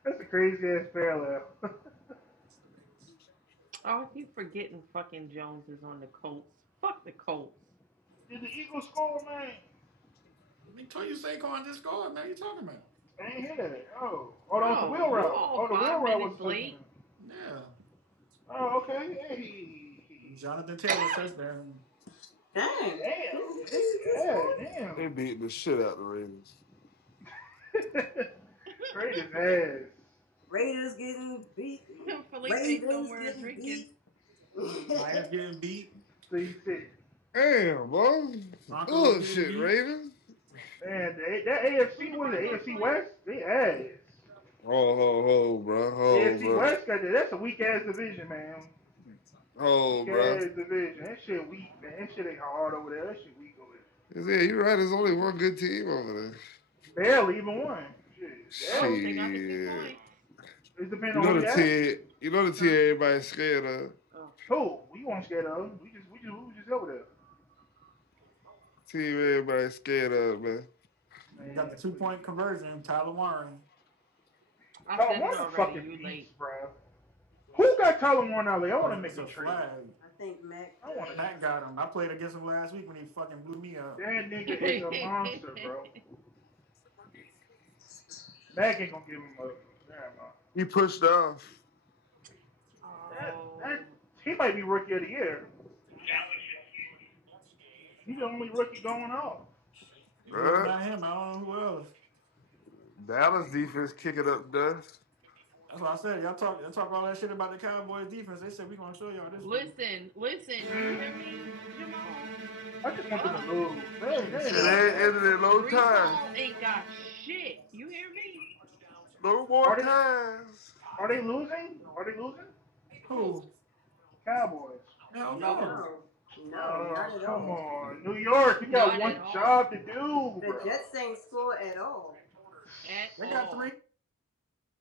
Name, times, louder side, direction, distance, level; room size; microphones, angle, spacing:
voice 1, 0.0-1.7 8.3-9.6 13.2-16.5 18.5-20.3 23.0-23.3 23.7-24.9 27.2-28.3 28.6-29.9 36.3-36.9 40.8-44.0 46.1-48.7 50.1-53.8 57.0-57.9 58.2-59.0 60.8-61.7 64.5-67.0 71.4-71.6 75.0-75.7 76.0-76.7 77.5-79.1 79.4-79.5 80.8-81.2 84.0-85.8 88.6-89.6 89.9-90.3 93.1-93.3 93.6-93.8 94.2-95.5 98.1-99.4 104.0-104.2 110.7-111.2 112.8-115.1 119.6-119.9 121.0-122.5 124.3-124.8 126.5-130.8 132.7-133.0, left 1 dB, 10° left, 0.7 m, -31 dB
voice 2, 3.8-6.4 6.8-6.9 7.3-7.5 14.6-16.7 20.9-21.3 28.8-29.6 32.1-33.8 42.0-43.0 58.7-60.2 62.6-62.8 64.1-64.3 67.8-67.9 68.6-68.7 74.9-76.3 84.5-85.7 92.8-93.9 109.4-112.3 112.9-113.4 115.6-118.4 123.1-123.4 125.3-125.8 128.6-129.6 132.8-133.7, right 5 dB, 35° right, 0.7 m, -36 dB
voice 3, 10.7-12.8 17.2-17.8 20.2-21.8 34.9-35.9 36.4-36.5 38.7-39.7 40.5-40.7 44.3-44.4 51.6-52.2 56.9-57.0 68.4-68.6 71.3-73.6 78.8-79.9 81.1-84.0 92.9-93.1 95.9-96.1 97.3-98.2 100.2-101.9 105.5-109.7 112.6-112.8 118.8-119.4 120.8-121.1 121.8-122.0 122.9-123.4 125.0-125.8 127.8-128.2 132.1-132.7 133.2-133.7, right 4 dB, 80° right, 1.4 m, -36 dB
voice 4, 22.5-24.6 30.5-32.1 32.4-33.8 34.5-35.3 80.2-81.2 87.8-88.6 96.0-97.1 99.8-99.9 114.1-114.9 118.1-118.5 125.4-126.0 126.4-127.6 130.4-132.1, left 3 dB, 65° left, 1.5 m, -34 dB
voice 5, 25.0-26.4 37.3-38.5 38.9-40.1 40.5-40.8 44.6-46.7 49.1-49.2 49.6-50.4 54.1-56.5 58.5-59.9 60.4-60.5 61.1-62.0 62.2-63.9 64.4-64.5 68.9-70.7 71.1-71.2 90.5-91.5 100.3-100.7 103.0-104.8 114.2-116.1 119.2-120.6, left 5 dB, 45° left, 0.5 m, -26 dB
Bowed string instrument, 110.6-117.5, right 3 dB, 55° right, 1.4 m, -41 dB
7.5 x 5.7 x 3.9 m
head